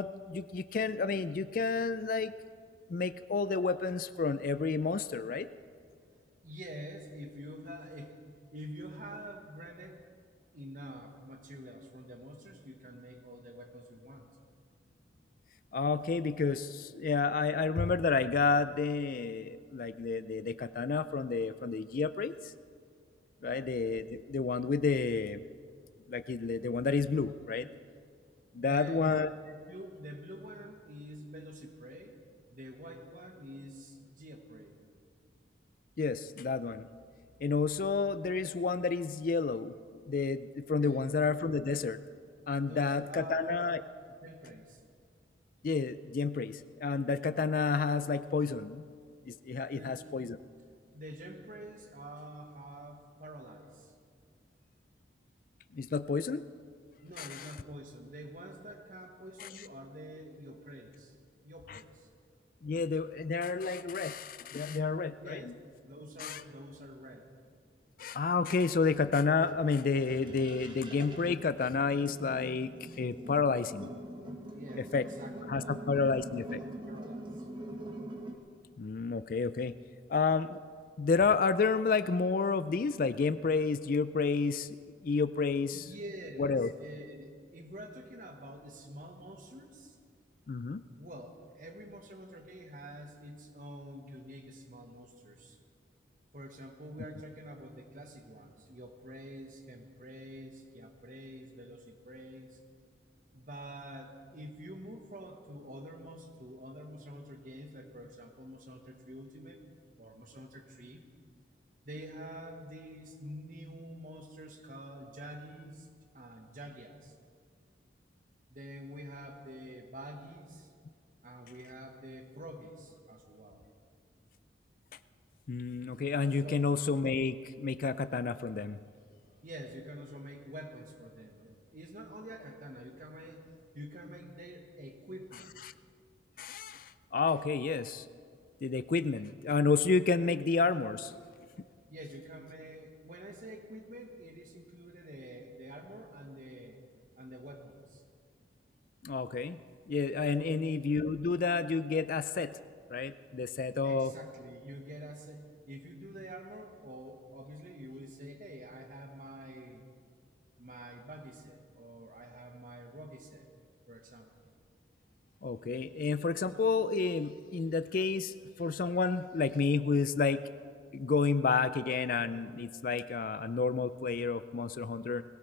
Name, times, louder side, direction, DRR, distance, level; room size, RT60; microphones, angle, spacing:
voice 1, 0.0-2.3 2.9-5.5 15.7-22.5 23.4-25.4 26.1-27.7 28.5-29.3 36.0-36.9 37.4-39.7 40.1-42.0 42.5-43.8 45.6-48.8 49.3-50.4 55.7-56.4 57.2-57.5 59.4-59.5 61.7-61.8 62.6-65.5 66.2-66.4 68.0-72.7 73.0-73.9 74.9-75.1 75.5-76.6 78.8-79.8 80.1-80.6 81.0-84.7 85.0-85.9 86.4-86.7 90.5-90.8 125.5-128.8 135.6-135.7 136.4-138.1 138.6-141.1 149.0-149.6 149.9-152.5 152.9-154.1 165.4-170.4 170.9-175.2, left 4 dB, 50° left, 14 dB, 0.4 m, -30 dB
voice 2, 6.4-8.2 8.5-10.0 10.5-14.3 23.4-23.7 28.5-32.2 32.5-34.8 40.8-41.1 42.6-43.8 44.2-44.8 49.7-50.0 50.9-53.9 57.0-61.1 61.4-62.1 65.2-65.5 65.8-67.3 74.5-77.5 85.7-90.0 91.0-95.6 96.3-102.6 103.3-109.6 110.0-111.0 111.8-115.9 116.1-117.1 118.5-120.7 121.2-123.6 126.4-126.8 129.4-133.5 133.7-135.6 140.3-140.4 141.9-146.8 147.2-148.0 150.3-150.6 153.8-159.8 160.6-163.5 163.9-164.3, equal, 45° right, 4 dB, 1.3 m, -47 dB
sound 1, 68.7-78.3, right 1 dB, 25° right, 1.1 m, -44 dB
21.0 x 17.0 x 3.3 m, 2.1 s
head